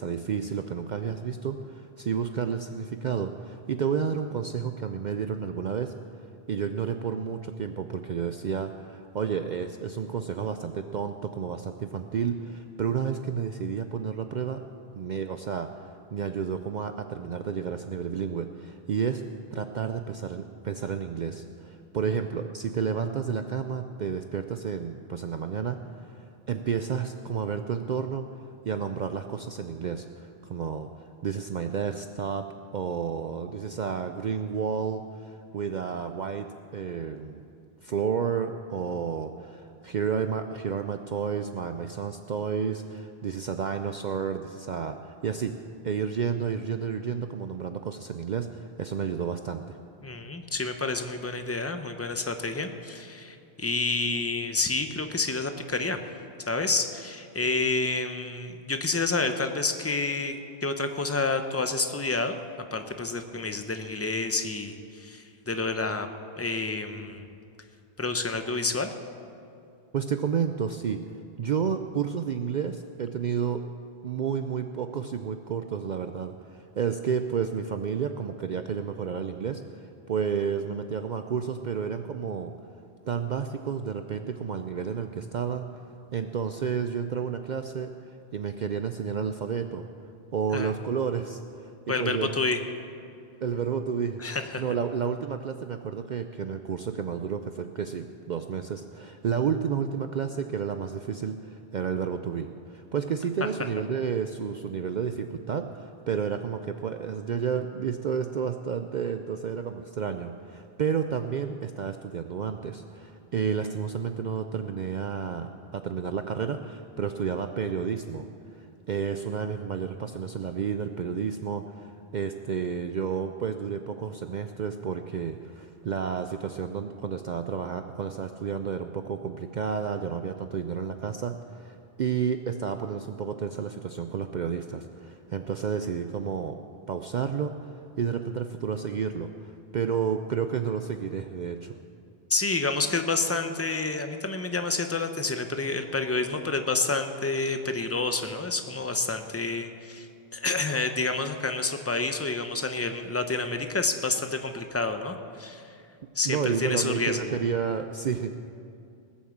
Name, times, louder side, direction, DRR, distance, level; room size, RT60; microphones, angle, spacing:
voice 1, 0.0-5.9 6.5-14.6 14.9-19.2 19.5-28.3 28.6-30.9 31.2-32.5 32.7-36.5 36.7-37.4 37.8-45.6 45.8-49.8 69.9-71.0 71.4-73.6 74.0-82.5 83.0-85.7 86.1-89.9 90.3-92.4 93.4-94.2 94.6-136.6 136.9-141.8 156.2-158.4, right 7 dB, 55° right, 7 dB, 0.5 m, -31 dB
voice 2, 50.0-56.0 56.5-62.4 62.7-66.1 66.4-67.3 68.0-68.9 90.5-90.7 91.9-92.6 94.2-94.6 142.3-155.8 156.2-157.4, left 3 dB, 15° left, 7 dB, 0.7 m, -29 dB
19.5 x 7.2 x 7.2 m, 2.5 s
omnidirectional pair, 1.1 m